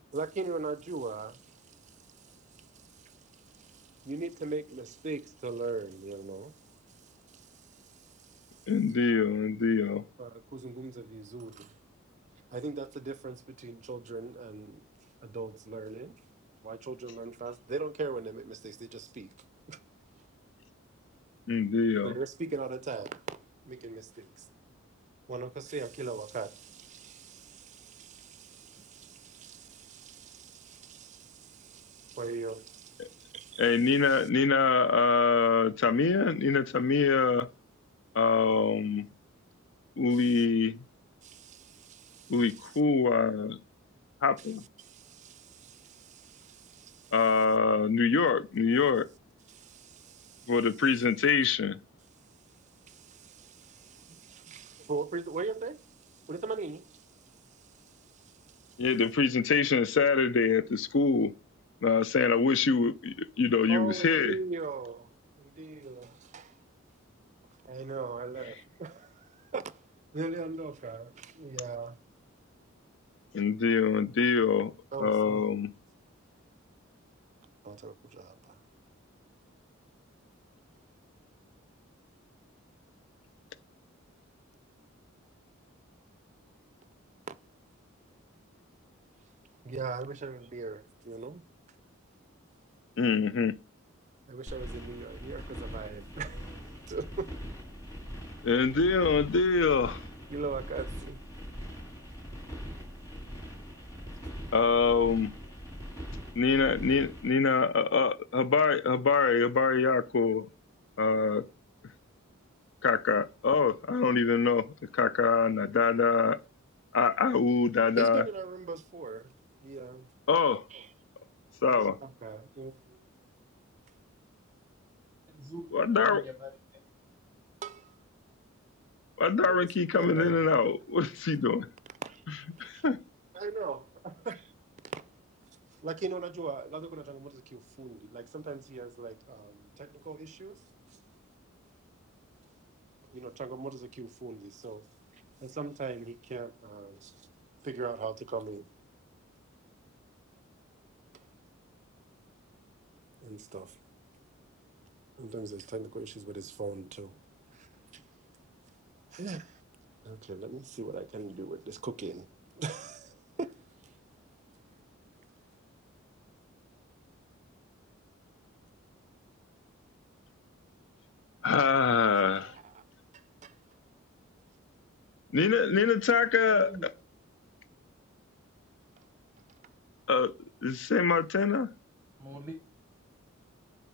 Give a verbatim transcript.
Lakini unajua, you need to make mistakes to learn, you know. Ndio, ndio. Kuzungumza vizuri. I think that's the difference between children and adults learning. Why children learn fast? They don't care when they make mistakes. They just speak. Ndio. They're speaking all the time, making mistakes. Wanakosea kila wakati. Kwa hiyo. Eh, nina nina uh, tamia nina tamia um, uli ulikuwa hapa uh, New York, New York for the presentation. For what are you saying? What is the money? Yeah, the presentation is Saturday at the school. I was saying I wish you, you know, you oh, was here. Deal. Deal. I know, I love it. Yeah. Ndio, ndio. Um, yeah, I wish I was here, you know? Mm-hmm. I wish I was in New York, New York is a vibe. Ndio, ndio. Kila wakati. Um, Nina, Nina, Nina, uh, habari, habari, habari yako, uh, kaka. Oh, I don't even know. Kaka, na dada, au dada. He's been in our room before. Yeah. Oh, sawa. Okay. Wadara, Wadara keep coming in and out. What's he doing? I know. Lakini unajua, labda kuna changamoto za kiufundi. Like sometimes he has like um, technical issues. You know, changamoto za kiufundi. So, and sometimes he can't um, figure out how to come in. And stuff. Sometimes there's technical issues with his phone too. Okay, let me see what I can do with this cooking. Ah, Nina Nina Taka uh Saint Martina? Moli.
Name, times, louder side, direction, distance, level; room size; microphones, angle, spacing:
voice 1, 0.1-1.4 1.9-2.0 3.0-3.1 3.6-6.5 7.3-7.5 8.2-8.3 10.2-11.7 12.5-14.8 15.2-16.2 16.6-19.3 19.7-19.8 22.0-23.4 23.7-24.5 25.3-33.7 34.0-34.3 41.2-42.6 44.4-44.5 44.8-47.1 49.5-50.5 52.9-55.8 56.3-57.0 58.1-58.6 62.4-62.7 63.7-65.1 65.4-66.6 67.6-69.8 70.1-72.0 74.9-75.6 77.6-78.6 87.3-87.4 89.6-91.4 94.3-97.3 100.3-101.2 118.0-119.3 119.6-120.1 120.7-120.9 121.8-123.0 127.6-127.9 129.4-129.7 130.0-130.4 132.0-132.8 133.3-134.5 134.8-135.1 135.8-140.6 143.1-144.9 145.4-147.1 147.6-148.7 153.2-153.8 155.2-157.2 157.5-157.7 157.9-158.0 159.1-159.6 160.0-162.3 162.6-163.6 172.2-172.8 173.4-173.5, right 4 dB, 35° right, 0.4 m, -40 dB
voice 2, 8.7-10.0 21.5-22.1 33.0-33.1 33.6-37.5 38.1-39.1 40.0-40.8 42.3-43.6 44.2-44.6 47.1-49.1 50.5-51.8 58.8-61.3 61.8-64.3 73.3-74.7 75.0-75.7 93.0-93.5 98.4-100.0 104.5-105.3 106.4-110.5 111.0-111.4 112.8-114.7 114.9-116.4 116.9-118.2 120.3-120.6 121.6-122.0 125.7-126.2 129.2-131.7 132.6-133.0 171.4-172.5 175.3-176.9 180.1-180.3 180.6-181.7, left 5 dB, 60° left, 0.5 m, -25 dB
sound 1, 94.5-107.3, equal, 15° left, 2.8 m, -42 dB
voice 3, 125.3-126.5 176.4-176.9 182.2-182.5, equal, 10° right, 0.9 m, -44 dB
7.0 x 3.7 x 6.0 m
head